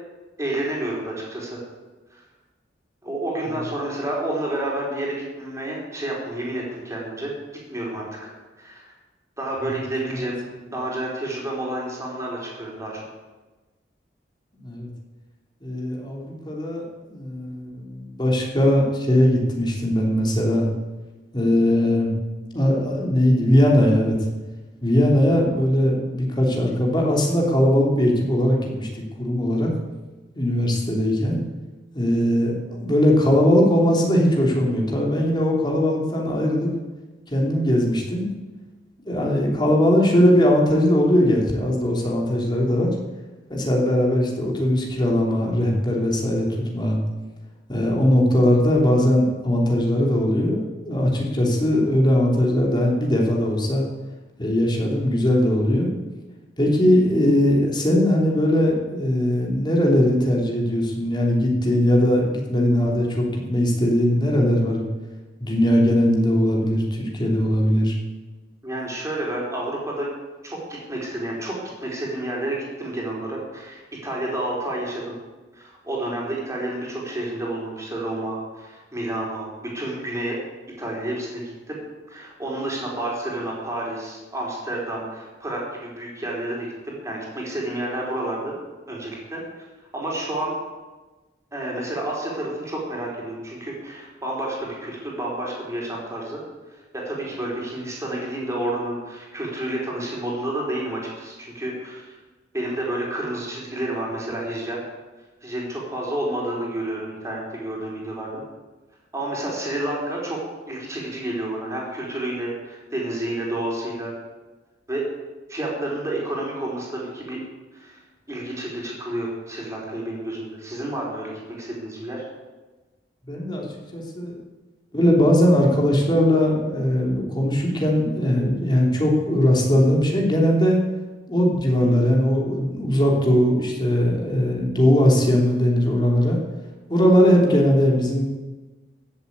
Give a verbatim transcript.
eğlenemiyorum da açıkçası. O, o günden sonra mesela onunla beraber bir yere gitmemeye şey yaptım, yemin ettim kendimce. Gitmiyorum artık. Daha böyle gidebileceğim, daha önce tecrübem olan insanlarla çıkıyorum daha çok. Evet. Ee, Avrupa'da e, başka şeye gitmiştim ben mesela. Ee, a- a- neydi? Viyana'ya, evet. Viyana'ya böyle birkaç arkadaş, aslında kalabalık bir ekip olarak gitmiştik, kurum olarak, üniversitedeyken. Ee, böyle kalabalık olması da hiç hoş olmuyor. Tabii ben yine o kalabalıktan ayrılıp kendim gezmiştim. Yani kalabalığın şöyle bir avantajı da oluyor gerçi. Az da olsa avantajları da var. Mesela beraber işte otobüs kiralama, rehber vesaire tutma. e, o noktalarda bazen avantajları da oluyor. Açıkçası öyle avantajlar da hani bir defa da olsa e, yaşadım. Güzel de oluyor. Peki e, sen hani böyle e, nereleri tercih ediyorsun? Yani gittiğin ya da gitmediğin halde çok gitme istediğin nereler var? Dünya genelinde olabilir, Türkiye'de olabilir. Yani şöyle, ben Avrupa'da çok gitmek istediğim, yani çok gitmek istediğim yerlere gittim genel olarak. İtalya'da altı ay yaşadım. O dönemde İtalya'nın birçok şehrinde bulundum. İşte Roma, Milano, bütün Güney İtalya'ya hepsine gittim. Onun dışında Barcelona, Paris, Amsterdam, Prag gibi büyük yerlere de gittim. Yani gitmek istediğim yerler buralardı öncelikle. Ama şu an e, mesela Asya tarafını çok merak ediyorum. Çünkü bambaşka bir kültür, bambaşka bir yaşam tarzı. Ya tabii ki böyle bir Hindistan'a gideyim de oranın kültürüyle tanışayım modunda da değilim açıkçası. Çünkü benim de böyle kırmızı çizgilerim var. Mesela hijyen. Hijyenin çok fazla olmadığını görüyorum internette gördüğüm videolarda. Ama mesela Sri Lanka çok ilgi çekici geliyor bana. Hem kültürüyle, deniziyle, doğasıyla ve fiyatlarının da ekonomik olması tabii ki bir ilgi çekici kılıyor Sri Lanka'yı benim gözümde. Sizin var mı öyle gitmek istediğiniz bir yer? Ben de açıkçası böyle bazen arkadaşlarla e, konuşurken e, yani çok rastladığım şey genelde o civarlar, yani o uzak doğu işte e, Doğu Asya mı denir oralara. Oraları hep genelde bizim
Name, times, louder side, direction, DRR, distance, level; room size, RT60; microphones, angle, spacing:
voice 1, 0.4-1.6 2.1-2.2 3.0-7.3 7.7-8.3 8.6-8.9 9.4-10.4 10.7-13.0 68.6-70.1 70.4-75.2 75.5-80.4 80.8-81.8 82.1-88.5 88.9-89.6 89.9-90.5 91.5-96.4 96.7-102.1 102.5-104.8 105.4-108.4 109.1-110.4 110.7-114.1 114.9-115.0 115.5-117.4 117.7-118.0 118.3-121.3 121.6-122.2, right 1 dB, 15° right, -3 dB, 4.4 m, -30 dB
voice 2, 15.6-20.7 21.3-22.1 22.5-24.1 24.8-29.7 30.4-31.4 31.9-36.7 37.3-38.3 39.0-42.9 43.5-46.5 46.7-47.0 47.7-53.8 54.4-55.9 56.6-64.8 65.4-67.9 123.3-123.7 123.9-124.3 124.9-130.8 131.3-136.4 136.9-138.2, left 1 dB, 25° left, -1 dB, 3.2 m, -20 dB
15.5 x 8.2 x 8.5 m, 1.2 s
head